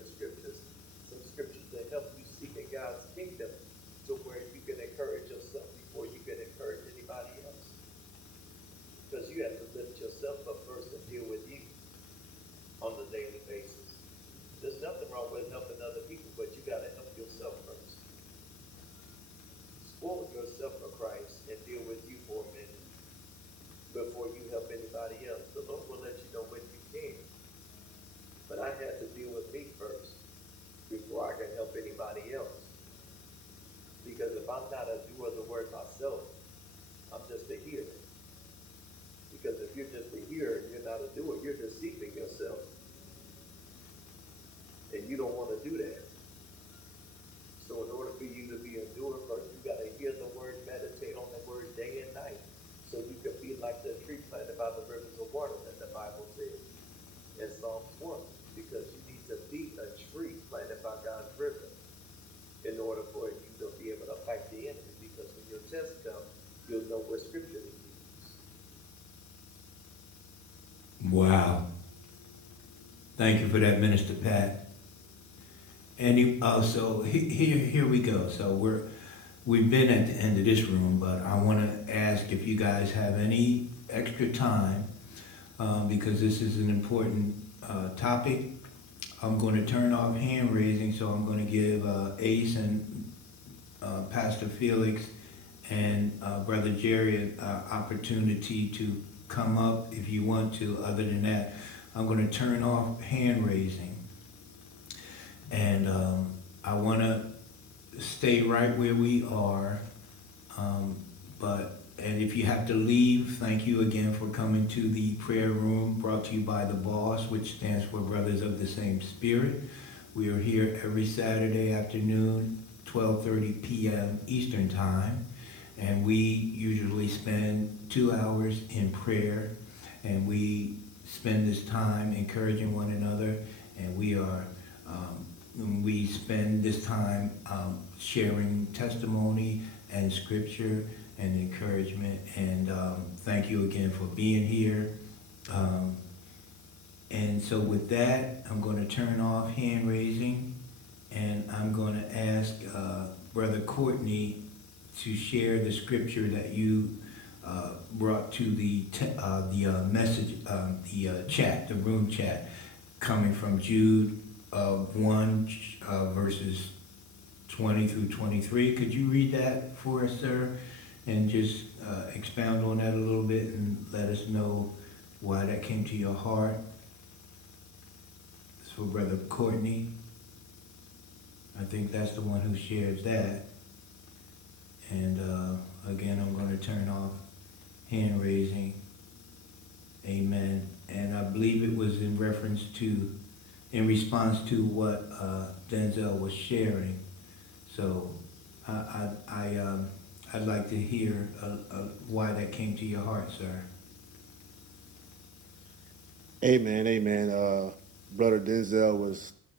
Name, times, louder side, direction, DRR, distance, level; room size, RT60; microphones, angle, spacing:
voice 1, 0.0-23.2 23.6-27.8 28.4-30.3 30.8-36.8 37.1-38.6 38.9-39.0 39.3-68.9, equal, 5° right, -2 dB, 3.5 m, -43 dB
voice 2, 71.0-71.6 73.2-74.5 76.0-78.8 79.5-83.6 83.9-84.8 85.6-87.3 87.6-88.4 89.2-93.0 93.8-94.3 94.6-95.0 95.6-98.9 99.3-103.9 105.5-106.3 106.6-107.2 107.9-109.8 110.6-111.0 111.4-111.6 112.0-119.5 120.1-122.4 122.9-125.2 125.8-127.6 127.9-129.4 129.8-130.7 131.1-133.3 133.8-134.4 134.9-135.2 135.5-137.7 138.0-139.5 139.9-140.8 141.2-144.8 145.5-145.9 147.1-150.4 151.1-153.1 153.3-154.3 155.0-156.9 157.4-162.6 163.0-164.1 164.5-166.7 167.6-169.6 169.8-170.5 171.1-174.6 175.2-176.5 178.8-179.8 181.5-183.4 184.9-185.6 185.8-187.1 187.9-188.7 190.0-190.6 190.9-193.0 193.7-196.9 197.8-198.1 198.7-199.9 200.3-203.6, left 3 dB, 70° left, 1 dB, 3.2 m, -29 dB
voice 3, 206.4-207.7 208.1-209.3, right 6 dB, 25° right, 14 dB, 0.4 m, -26 dB
13.5 x 11.0 x 3.8 m, 0.62 s
cardioid pair, 90°, 30 cm